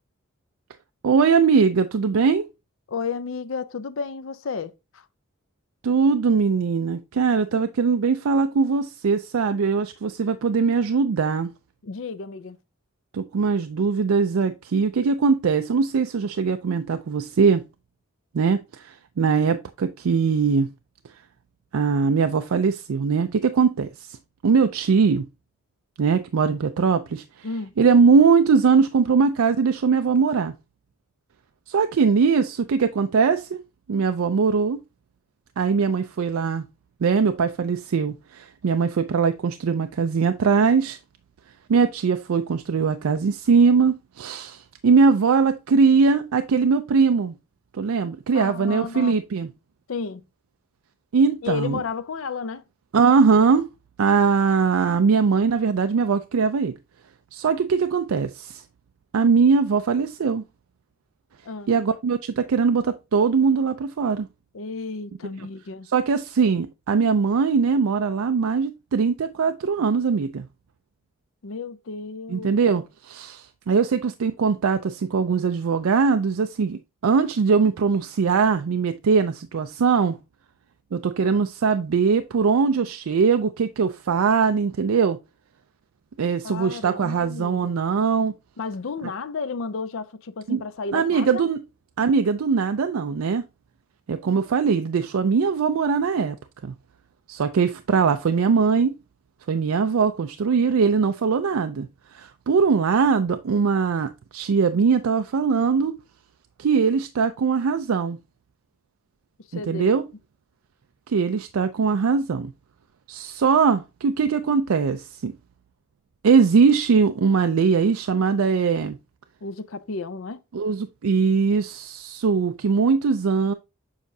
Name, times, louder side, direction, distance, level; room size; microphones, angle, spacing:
voice 1, 1.0-2.4 5.8-11.5 13.1-17.7 18.3-20.7 21.7-24.2 24.4-25.3 26.0-27.5 27.8-30.5 31.7-33.6 33.9-34.8 35.6-36.6 37.0-41.0 41.7-47.4 47.7-49.5 51.1-51.8 52.9-53.7 54.0-56.8 57.3-58.6 59.1-60.4 61.7-64.3 65.9-70.5 72.3-80.2 80.9-85.2 86.2-88.3 90.5-90.6 90.9-91.6 92.0-93.4 94.1-96.4 96.6-96.7 97.3-99.0 99.5-106.0 106.6-108.2 109.7-110.1 111.1-112.5 113.1-115.3 116.2-119.0 120.5-123.5, right 5 dB, 75° right, 0.4 m, -21 dB
voice 2, 2.9-5.0 11.8-12.6 27.4-27.7 48.3-49.2 49.9-50.2 51.4-52.6 61.4-61.7 64.5-65.9 71.4-72.6 86.4-87.7 88.6-91.5 109.5-109.9 119.4-120.4, left 4 dB, 65° left, 0.5 m, -32 dB
7.3 x 5.0 x 2.7 m
head